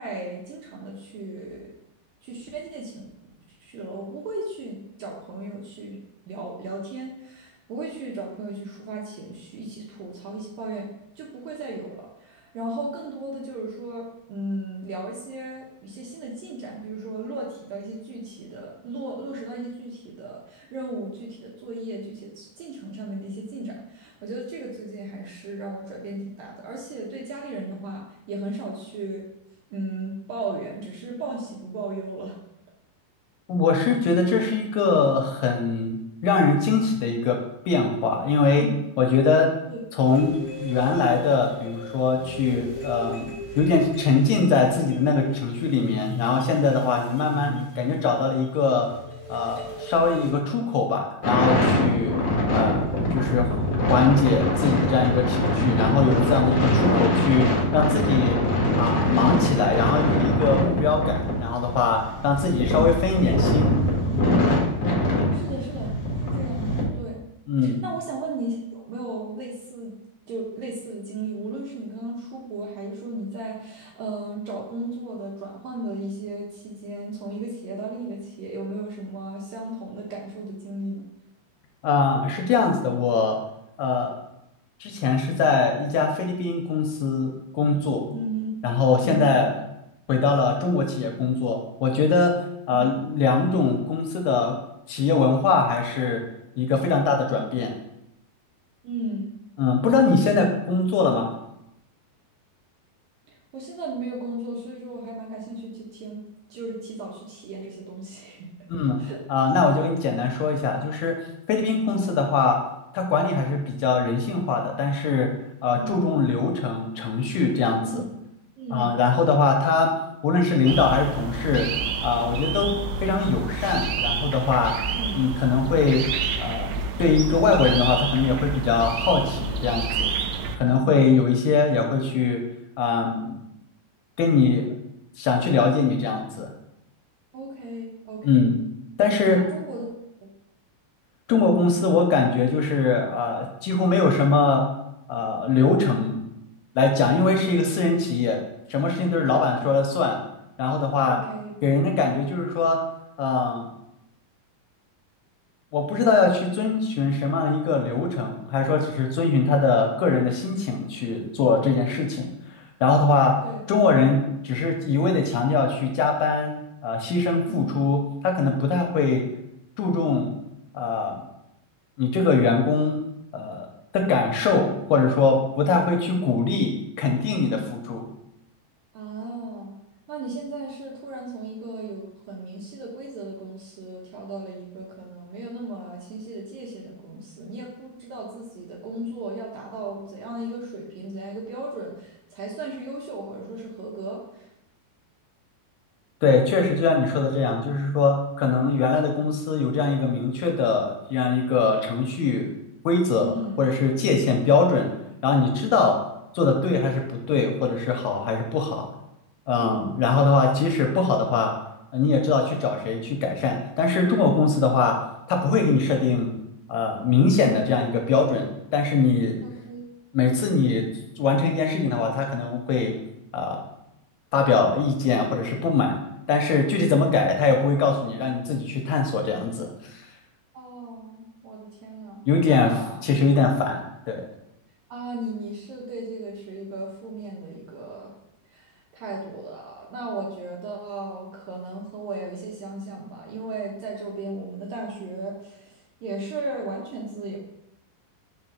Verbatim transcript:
太经常的去去宣泄情绪了，我不会去找朋友去聊聊天，不会去找朋友去抒发情绪，一起吐槽，一起抱怨，就不会再有了。然后更多的就是说，嗯，聊一些一些新的进展，比如说落体到一些具体的落落实到一些具体的任务、具体的作业、具体的进程上面的一些进展。我觉得这个最近还是让我转变挺大的，而且对家里人的话也很少去嗯抱怨，只是报喜不报忧了。我是觉得这是一个很让人惊奇的一个变化，因为我觉得对，从原来的，比如说去呃，有点沉浸在自己的那个情绪里面，然后现在的话，你慢慢感觉找到了一个呃稍微一个出口吧，然后去呃就是缓解自己的这样一个情绪，然后有这样的一个出口去让自己啊忙起来，然后有一个目标感，然后的话让自己稍微分一点心。是的，是的，是这样的，对。那我嗯。想问你有没有类似就类似的经历，无论是你刚刚出国，还是说你在呃找工作的转换的一些期间，从一个企业到另一个企业，有没有什么相同的感受的经历呢？啊，是这样子的，我呃之前是在一家菲律宾公司工作，然嗯后现嗯在回到了中国企业工作。我觉得呃两种公司的企业文化还是一个非常大的转变。嗯，嗯，不知道你现在工作了吗？我现在没有工作，所以说我还蛮感兴趣去听，就是提早去体验这些东西。嗯，啊、那我就给你简单说一下，就是菲律宾公司的话，它管理还是比较人性化的，但是呃注重流程程序这样子。嗯啊、然后的话，他无论是领导还是同事，啊、我觉得都非常友善。然后的话，嗯，可能会呃对于一个外国人的话，他可能也会比较好奇这样子，可能会有一些也会去啊、跟你想去了解你这样子。，OK OK，嗯，但那中是国的，中国公司我感觉就是呃几乎没有什么呃流程来讲，因为是一个私人企业，什么事情都是老板说了算。然后的话，给 OK，人的感觉就是说，呃，我不知道要去遵循什么样一个流程，还是说只是遵循他的个人的心情去做这件事情。然后的话，中对，国人只是一味的强调去加班，呃，牺牲付出，他可能不太会注重呃你这个员工呃的感受，或者说不太会去鼓励肯定你的付出。啊，那你现在是突然从一个有很明晰的规则的公司跳到了一个可能没有那么清晰的界限的公司，你也不知道自己的工作要达到怎样的一个水平，怎样一个标准才算是优秀或者说是合格。对，确实就像你说的这样，就是说，可能原来的公司有这样一个明确的这样一个程序规则或者是界限标准，然后你知道做的对还是不对，或者是好还是不好，嗯，然后的话，即使不好的话，你也知道去找谁去改善。但是中国公司的话，它不会给你设定呃明显的这样一个标准，但是你 OK，每次你完成一件事情的话，他可能会呃发表意见或者是不满。但是具体怎么改，他也不会告诉你，让你自己去探索这样子，哦，我的天呐，有点其那实有点烦。对。啊，你你是对这个持一个负面的一个态度的，那我觉得可能和我有一些相像吧，因为在这边我们的大学也是完全自由。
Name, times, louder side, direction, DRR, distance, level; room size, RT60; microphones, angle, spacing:
voice 1, 0.0-1.7 2.2-3.0 3.6-6.0 6.3-10.9 11.2-29.2 29.7-32.4 38.5-38.8 39.7-39.8 47.4-47.6 65.3-67.2 67.6-69.9 70.3-81.1 88.1-88.5 89.0-89.4 92.7-92.9 98.8-99.3 103.3-106.2 106.5-108.5 109.0-109.2 112.0-112.2 115.7-116.0 117.8-118.1 118.6-118.9 124.8-125.2 130.6-131.1 137.3-138.5 139.3-139.9 140.2-140.3 149.2-149.7 151.1-151.5 163.4-163.6 167.5-167.8 175.6-175.7 178.9-179.8 180.1-194.5 203.2-203.6 209.5-210.0 219.4-219.8 230.5-233.0 234.9-238.1 238.5-247.4, right 2 dB, 70° right, -2 dB, 2.3 m, -35 dB
voice 2, 33.5-37.4 37.7-38.7 39.0-39.5 40.0-43.3 43.6-48.9 49.3-52.1 52.5-53.5 53.9-58.4 58.8-63.7 67.5-67.8 81.8-83.4 83.8-84.2 84.8-88.1 88.6-89.5 90.1-92.4 92.7-94.6 94.9-96.2 96.6-97.7 99.6-101.3 108.7-109.0 109.3-111.2 111.5-112.6 112.9-115.3 115.6-118.0 118.7-119.9 120.2-121.7 122.0-122.7 123.0-124.8 125.2-126.1 126.4-130.1 130.6-132.4 132.8-133.4 134.2-134.7 135.2-136.5 138.2-138.6 139.0-139.5 141.3-144.7 145.1-146.2 146.8-148.4 148.7-150.2 150.6-151.2 151.6-152.8 153.2-153.7 155.7-162.3 162.8-163.4 163.7-166.5 166.8-168.0 168.2-169.3 169.8-170.3 170.7-171.2 172.0-173.0 173.3-173.7 173.9-178.0 196.2-202.5 202.9-204.9 205.2-206.0 206.3-208.9 209.5-211.5 211.9-215.0 215.3-216.4 216.7-219.4 220.1-220.8 221.2-223.0 223.3-223.6 224.3-226.0 226.3-230.0 232.3-232.7 233.0-233.8 234.1-234.2, left 4 dB, 80° left, 3 dB, 2.6 m, -22 dB
sound 1, 40.0-50.3, left 2 dB, 35° left, 1.5 m, -37 dB
sound 2, 51.2-66.8, left 1 dB, 50° left, 1.8 m, -23 dB
sound 3, 120.7-130.6, right 5 dB, 85° right, 2.7 m, -29 dB
6.3 x 3.9 x 5.9 m, 0.83 s
omnidirectional pair, 4.9 m